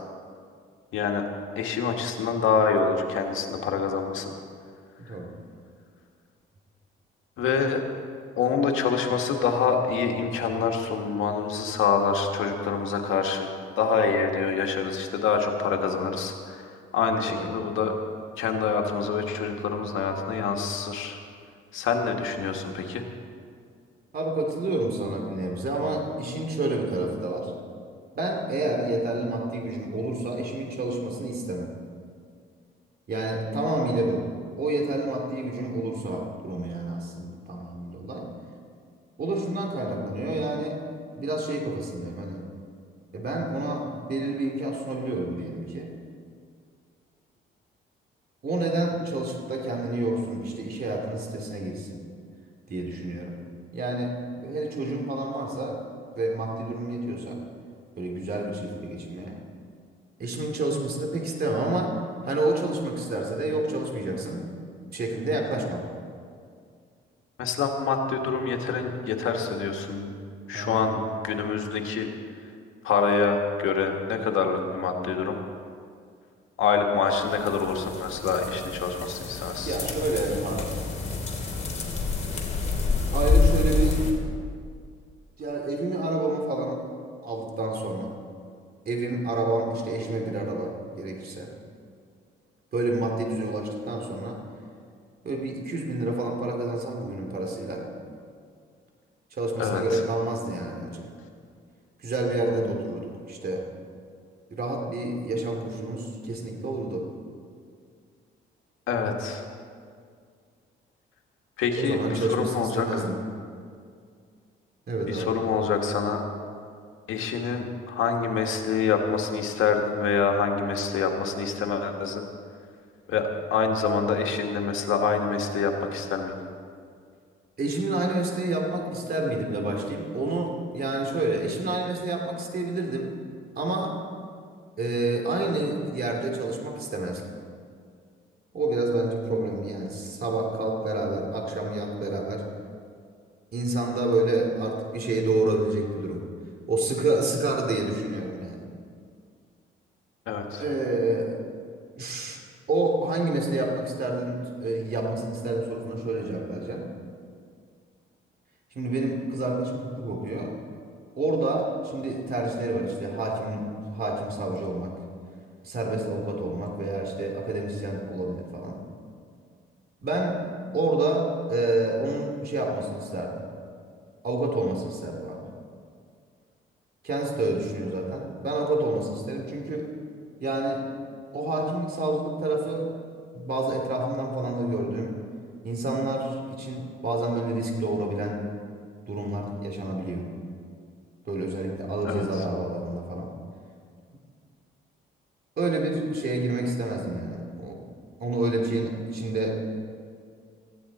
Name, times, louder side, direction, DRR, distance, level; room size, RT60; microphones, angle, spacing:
voice 1, 0.9-1.3 1.6-4.3 5.1-5.2 7.4-7.8 8.4-13.5 13.8-18.0 18.4-21.2 21.7-23.0 67.4-70.1 70.5-72.1 72.8-75.4 76.6-79.8 99.6-100.0 102.4-102.7 108.9-109.5 111.6-113.1 115.1-116.2 117.1-122.2 123.1-126.4 150.3-150.6 192.0-192.3, left 5 dB, 85° left, 3 dB, 1.7 m, -26 dB
voice 2, 5.0-5.3 17.3-17.5 24.1-27.5 28.1-31.7 33.1-34.3 34.6-38.3 39.2-40.8 41.1-42.5 43.1-45.9 48.4-52.0 52.7-53.4 53.7-55.8 56.2-57.4 58.0-59.4 60.2-62.0 62.2-64.5 64.9-65.8 70.5-70.8 79.6-80.8 83.1-84.1 85.4-86.8 87.2-88.2 88.8-91.5 92.7-94.4 95.2-97.9 99.3-101.1 102.0-103.6 104.5-107.1 111.8-113.2 114.9-115.3 127.6-133.2 133.6-134.0 134.8-137.2 138.5-142.4 143.5-146.3 146.7-148.7 150.6-151.4 152.0-152.4 152.7-156.9 158.7-160.5 161.2-165.0 165.6-168.8 170.0-170.4 170.7-173.4 174.2-175.4 177.0-179.9 180.4-180.8 181.3-182.9 183.3-185.1 185.6-188.4 189.1-190.4 191.2-193.3 195.6-197.8 198.2-199.6, right 2 dB, 50° right, 2 dB, 3.1 m, -29 dB
sound 1, 77.2-84.1, left 3 dB, 35° left, 3.0 m, -27 dB
19.0 x 15.0 x 4.3 m, 2.1 s
cardioid pair, 90°, 20 cm